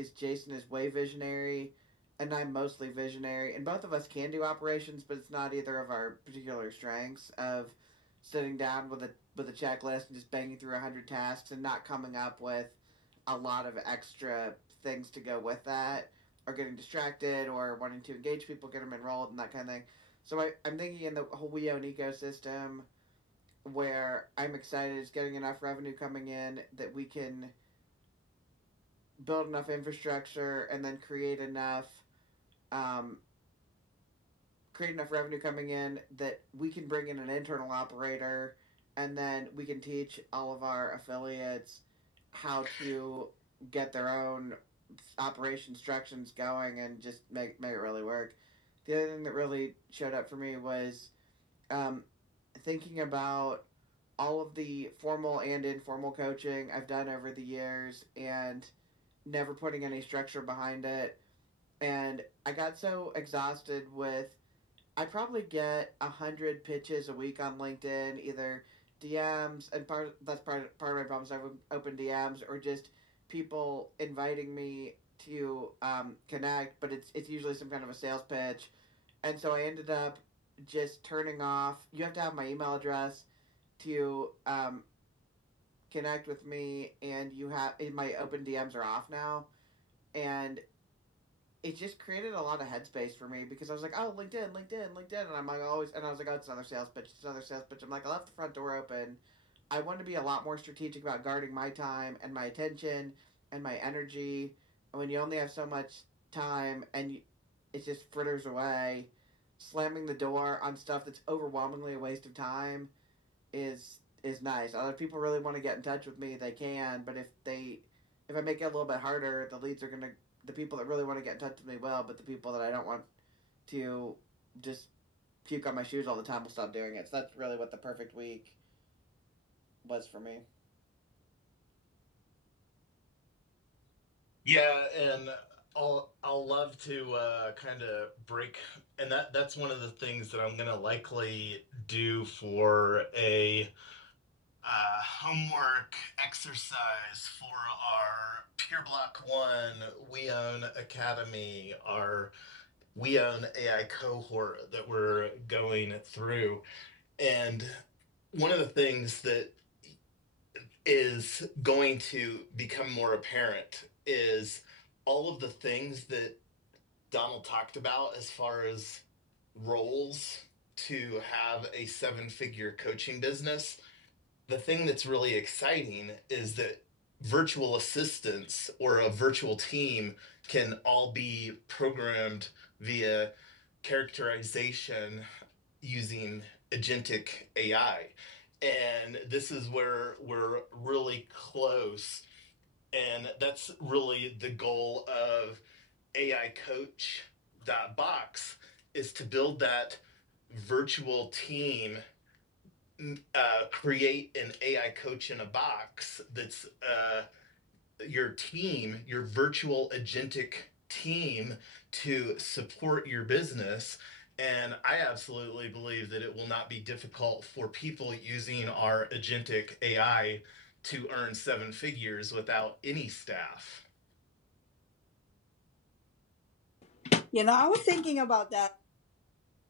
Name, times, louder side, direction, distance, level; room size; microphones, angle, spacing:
voice 1, 0.0-1.7 2.2-7.7 8.2-12.6 13.3-14.5 14.8-16.0 16.5-22.8 23.6-27.5 29.2-32.0 32.7-33.2 34.7-38.5 39.0-41.8 42.3-43.3 43.6-44.6 45.0-48.3 48.9-51.1 51.7-52.0 52.6-53.6 54.2-58.7 59.3-61.1 61.8-64.3 65.0-72.8 73.3-74.9 75.2-78.7 79.2-80.1 80.6-83.2 83.8-84.8 85.9-89.4 90.1-90.6 91.6-99.2 99.7-103.1 103.5-104.5 104.9-106.0 106.3-107.2 107.7-109.1 109.6-112.9 113.5-114.0 114.2-117.8 118.3-120.1 120.4-123.0 123.7-124.2 124.6-124.8 125.4-128.4 129.8-130.4, right 2 dB, 25° right, 0.9 m, -37 dB
voice 2, 134.4-135.4 135.7-144.1 144.6-152.6 153.0-157.8 158.3-159.5 159.8-159.9 160.5-166.3 167.1-169.0 169.5-170.4 170.8-173.9 174.5-176.8 177.2-183.6 183.8-185.4 185.8-192.5 192.9-195.8 196.1-197.3 197.6-199.9 200.5-202.1 203.0-207.3 208.0-223.8, left 3 dB, 65° left, 0.9 m, -33 dB
voice 3, 227.0-228.7, left 5 dB, 35° left, 0.4 m, -26 dB
4.2 x 3.1 x 3.6 m
head